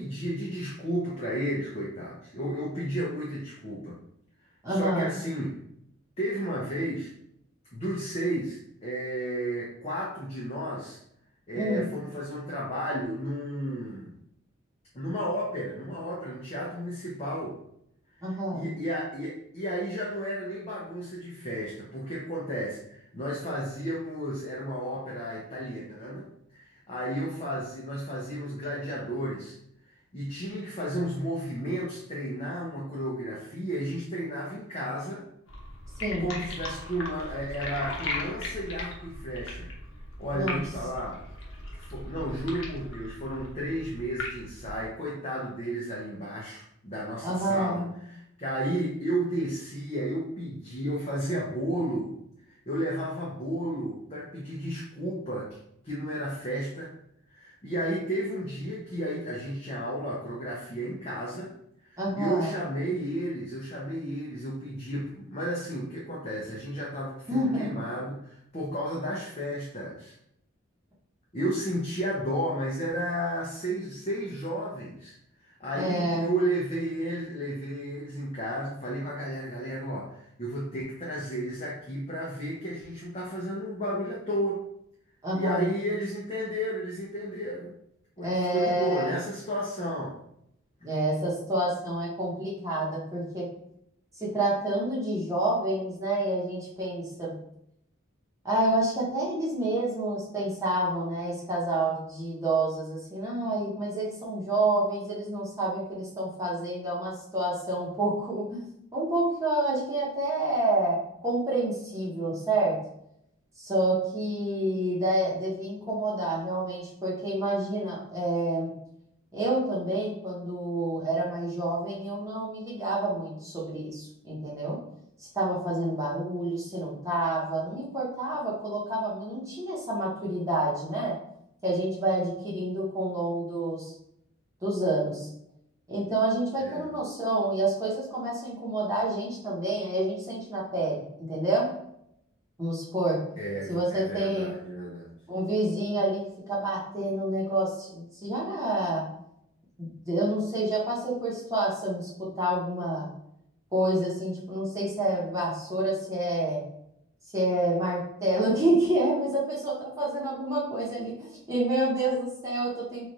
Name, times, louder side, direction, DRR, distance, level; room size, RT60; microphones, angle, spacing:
voice 1, 0.0-4.0 4.7-5.6 6.2-7.1 7.7-11.0 11.5-14.1 14.9-17.6 18.3-26.3 26.5-29.5 29.8-35.2 36.2-39.7 40.2-41.2 41.7-52.1 52.5-55.6 55.8-56.9 57.3-61.5 61.8-70.1 71.3-75.1 75.4-84.6 85.3-87.7 88.2-90.2 136.6-136.9 143.4-145.1, right 1 dB, 30° left, -5 dB, 0.7 m, -33 dB
voice 2, 4.6-5.1 11.5-11.9 18.2-18.7 36.0-36.3 40.3-40.6 47.2-47.9 51.2-51.3 62.0-62.5 67.3-67.8 75.7-76.3 85.2-85.7 88.2-89.1 90.8-93.5 94.2-97.3 98.4-108.6 108.9-112.8 113.6-118.8 119.3-124.8 125.2-131.2 131.6-133.9 134.6-135.3 135.9-141.8 142.6-143.3 143.7-144.6 145.3-149.1 149.8-153.1 153.7-156.7 157.3-163.1, right 1 dB, 15° right, -6 dB, 1.0 m, -28 dB
sound 1, 35.5-44.9, left 2 dB, 80° left, 0.9 m, -38 dB
3.1 x 2.5 x 4.1 m, 0.74 s
head